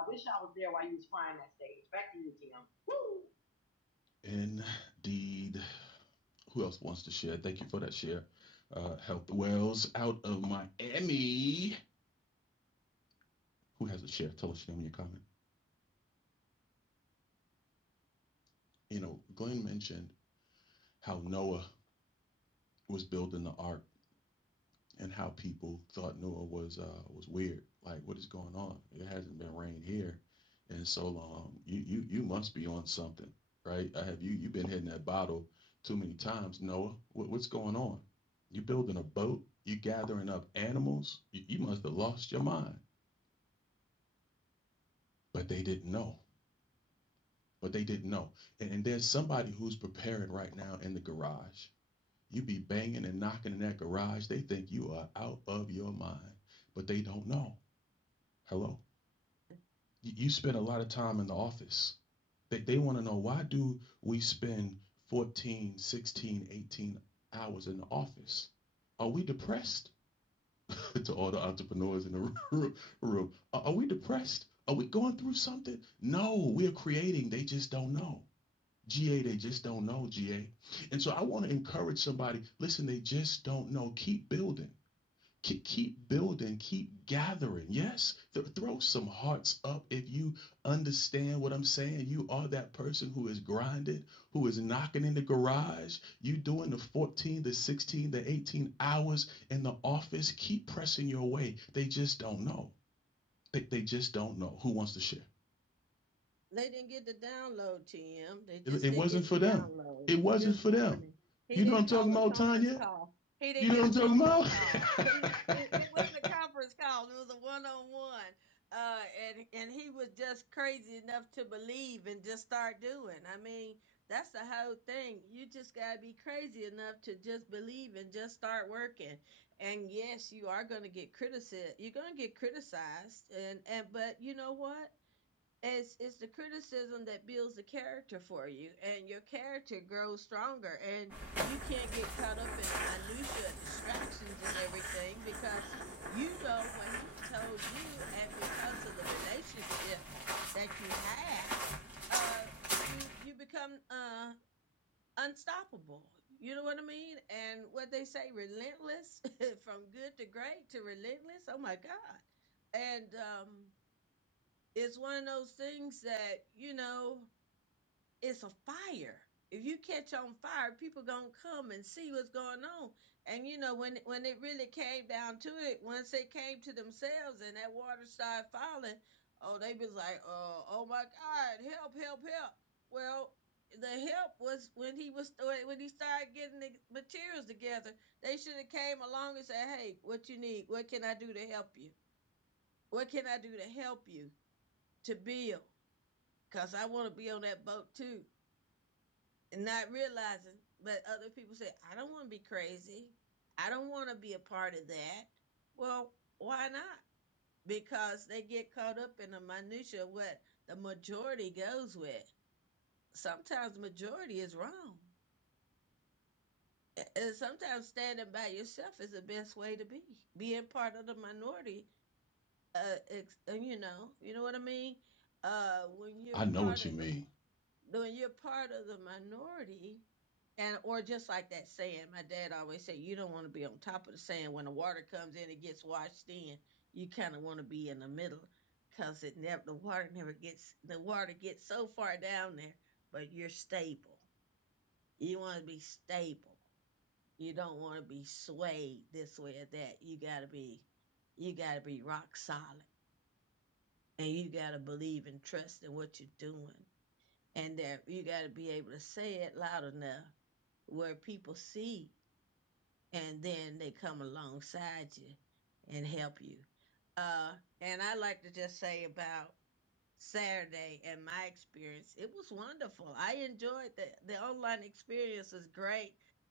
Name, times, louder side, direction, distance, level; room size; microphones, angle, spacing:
voice 1, 0.0-3.3, left 3 dB, 60° left, 0.8 m, -41 dB
voice 2, 4.2-6.0 6.5-11.8 13.8-15.2 18.9-20.1 21.0-21.7 22.9-23.8 25.0-27.6 27.8-30.1 30.7-33.3 33.6-35.4 35.8-38.0 38.5-39.4 39.7-42.8 45.3-46.2 47.6-51.7 52.3-56.6 56.9-57.5 58.5-58.8 60.0-61.9 62.5-63.8 64.0-64.7 65.1-67.0 67.3-68.5 69.0-69.8 70.7-73.3 73.5-74.4 74.7-78.2 78.9-84.7 85.4-102.7 103.5-105.2 108.7-109.7 110.1-111.0 111.6-112.8 113.6-116.1 226.3-227.2, left 1 dB, 25° left, 0.5 m, -36 dB
voice 3, 106.5-111.1 111.5-113.1 113.4-115.3 115.5-118.3 118.7-123.7 124.1-134.9 135.6-141.1 141.4-145.7 146.1-150.0 150.5-151.6 152.1-152.5 152.8-154.4 155.2-162.2 162.7-163.7 164.8-167.3 168.2-169.2 169.5-172.9 173.3-179.0 179.4-182.5 182.9-183.3 183.7-187.9 188.2-191.9 192.9-194.3 195.0-195.6 196.5-198.3 199.5-203.1 203.6-205.2 205.8-206.1 206.4-207.0 207.7-210.4 210.7-212.2 213.1-215.1 217.0-221.8 222.7-225.0 225.4-227.0 227.8-230.0 230.6-236.6 236.9-238.5 238.9-242.7 243.1-244.2 245.2-246.5 247.4-250.8 251.4-252.8 254.2-256.7 257.5-260.3 260.9-262.1 263.1-265.4 265.9-266.6 267.2-269.5 270.2-276.1, right 6 dB, 75° right, 0.4 m, -42 dB
sound 1, 141.1-153.2, right 1 dB, 10° right, 1.0 m, -43 dB
sound 2, 141.2-149.4, right 2 dB, 40° right, 1.4 m, -45 dB
4.6 x 2.3 x 3.7 m
head